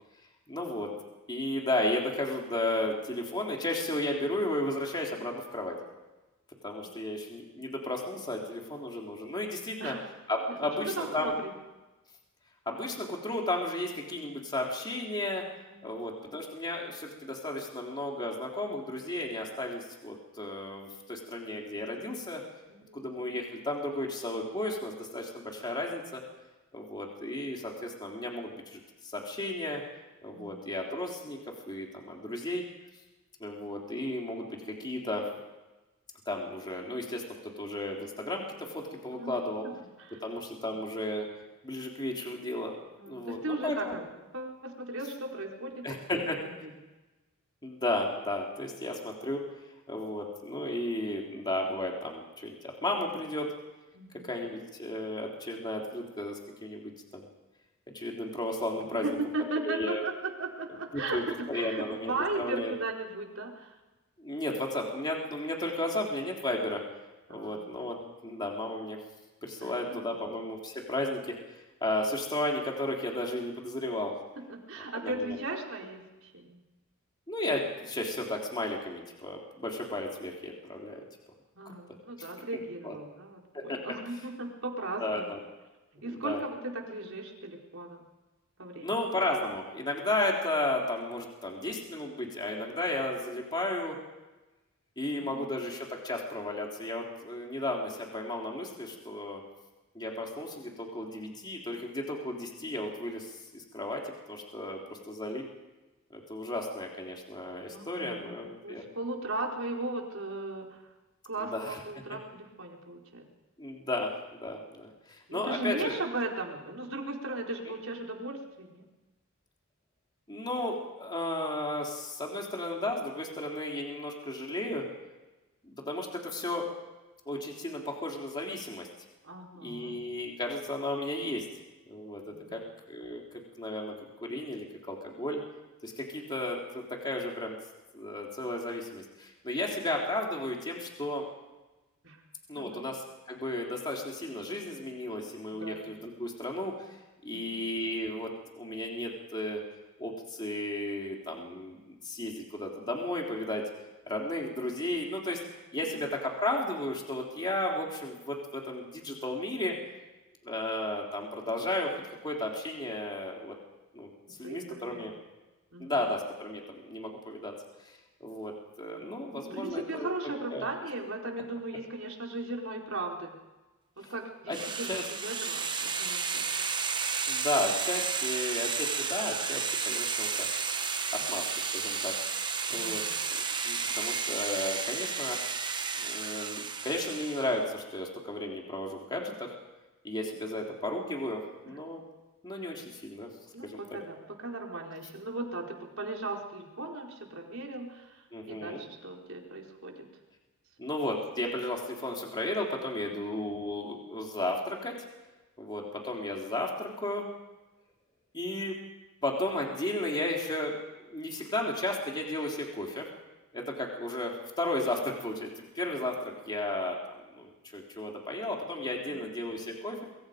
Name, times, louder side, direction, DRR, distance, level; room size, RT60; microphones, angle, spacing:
voice 1, 0.5-0.9 1.3-5.8 6.6-9.9 10.3-11.3 12.6-15.5 15.8-22.4 22.9-26.2 26.7-29.8 30.2-31.4 31.7-32.6 33.4-35.3 36.2-39.6 40.2-41.3 41.6-42.8 43.1-43.9 45.8-46.4 47.6-49.4 49.9-53.5 54.3-56.8 57.1-57.2 57.9-59.2 59.6-60.0 60.9-61.2 61.5-62.7 64.2-66.8 67.3-69.0 69.4-74.2 75.0-75.4 77.3-81.0 82.2-82.3 82.8-82.9 83.5-83.8 85.0-85.4 86.0-86.4 88.8-94.0 95.0-99.4 99.9-104.8 105.1-105.4 106.1-108.8 111.4-111.8 113.6-116.0 120.3-124.9 125.6-126.7 127.2-128.9 129.6-131.5 131.9-132.2 132.5-132.6 132.9-133.2 133.6-133.9 134.2-135.4 135.8-137.5 137.9-141.3 142.5-147.0 147.2-149.6 150.0-153.7 154.1-155.4 155.7-159.8 160.4-163.6 163.9-165.1 165.8-167.5 167.8-170.1 170.5-170.6 174.0-174.1 174.5-174.6 174.9-175.0 177.3-180.5 180.7-182.2 182.7-185.4 185.9-189.5 190.0-192.0 192.4-193.3 193.6-194.0 198.3-198.8 200.8-205.0 205.6-207.3 208.3-208.8 209.2-213.1 213.5-220.1, left 1 dB, 20° left, 0 dB, 3.5 m, -34 dB
voice 2, 10.5-11.5 15.7-16.0 22.7-23.0 30.3-30.6 39.1-39.3 39.6-39.7 40.1-40.2 42.9-46.5 53.9-54.3 59.0-63.7 67.3-67.7 69.6-69.7 74.5-76.6 81.6-85.4 86.0-88.0 88.6-89.0 95.1-95.5 107.7-108.3 108.6-110.8 111.2-113.2 115.3-118.8 129.2-130.0 132.3-132.6 142.0-142.2 142.6-142.8 145.5-145.9 147.3-147.6 155.8-156.0 164.4-165.1 165.7-166.0 169.2-173.3 174.0-176.4 182.7-183.0 193.5-198.2 198.5-199.9 203.0-203.3 219.1-219.3, right 2 dB, 80° right, 0 dB, 4.6 m, -37 dB
sound 1, 174.5-187.6, right 5 dB, 20° right, 1.1 m, -32 dB
26.5 x 24.0 x 5.2 m, 1.1 s
head